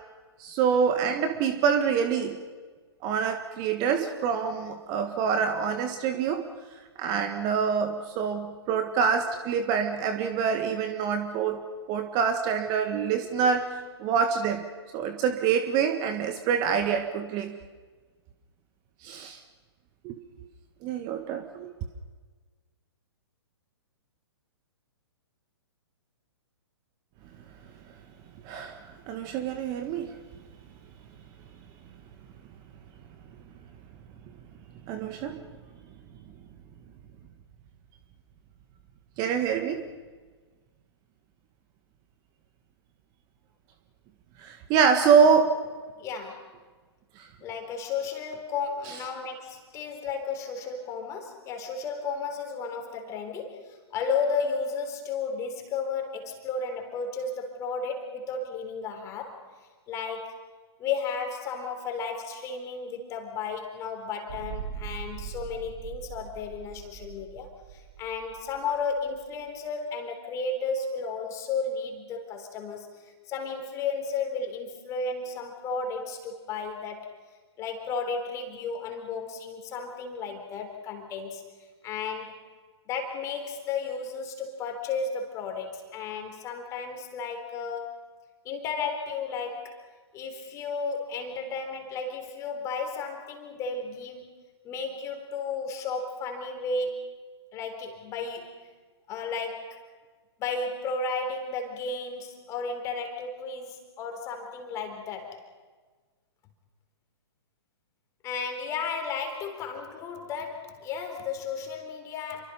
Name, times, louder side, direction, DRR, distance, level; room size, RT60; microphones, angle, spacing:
voice 1, 0.4-2.4 3.0-6.4 7.0-13.7 14.0-14.6 14.9-17.6 19.0-19.4 20.0-20.2 20.8-21.7 28.4-28.8 29.1-30.1 34.9-35.4 39.2-39.8 44.4-45.6 47.2-47.3, right 6 dB, 25° right, 7 dB, 1.8 m, -26 dB
voice 2, 46.0-46.5 47.4-59.5 59.9-60.4 60.8-77.1 77.6-81.4 81.8-82.4 82.9-88.1 88.4-89.8 90.1-94.3 94.6-97.1 97.5-98.7 99.1-99.8 100.4-105.4 108.2-112.5, left 4 dB, 20° left, 5 dB, 4.2 m, -33 dB
sound 1, 64.3-69.5, right 8 dB, 45° right, 3.8 m, -41 dB
29.0 x 24.5 x 5.5 m, 1.4 s
figure-of-eight pair, 120°, 14 cm